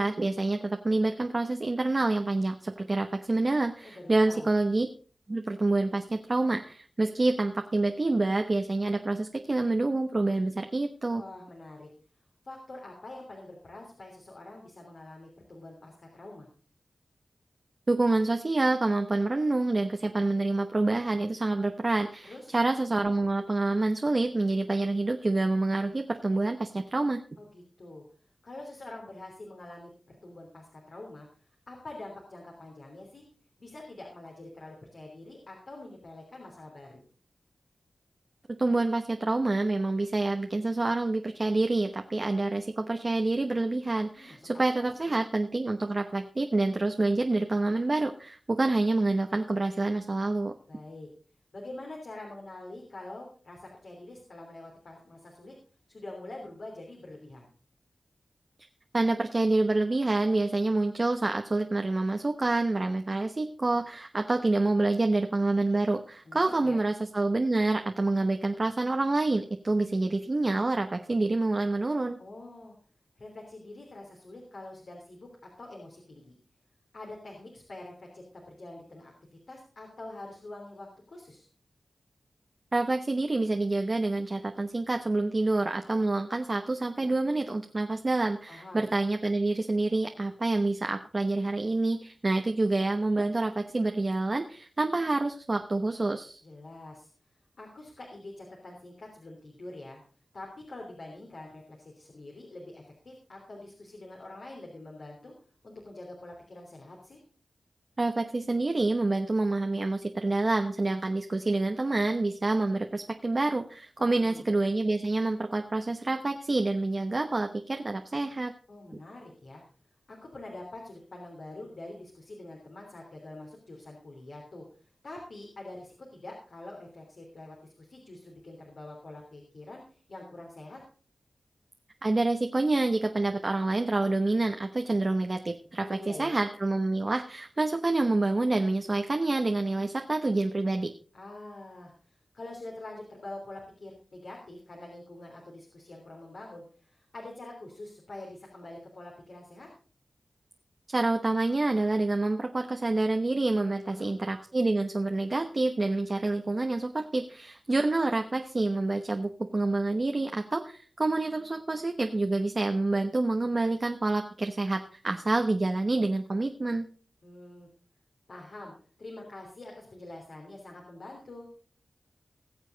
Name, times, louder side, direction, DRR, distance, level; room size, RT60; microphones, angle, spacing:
voice 1, 0.0-4.9 5.3-11.2 17.9-27.2 38.6-50.5 58.9-72.2 82.7-96.4 108.0-118.5 132.0-140.9 150.9-166.9, right 2 dB, 40° right, 5 dB, 0.9 m, -27 dB
voice 2, 3.8-4.5 11.1-11.9 12.4-16.5 22.2-22.6 27.4-28.0 28.4-33.2 33.6-37.0 44.2-45.2 50.7-51.1 51.5-55.6 55.9-57.5 66.2-66.8 72.2-72.8 73.2-75.3 75.6-76.4 76.9-81.5 88.5-88.8 96.4-97.1 97.6-100.0 100.3-105.3 105.6-107.2 114.0-114.4 118.7-119.6 120.1-124.6 125.0-130.8 135.8-136.3 141.1-149.7 153.7-154.1 167.2-167.7 168.3-168.7 169.0-171.5, left 2 dB, 65° left, -1 dB, 3.3 m, -45 dB
20.5 x 7.3 x 4.0 m, 0.42 s
wide cardioid pair, 75°, 0 cm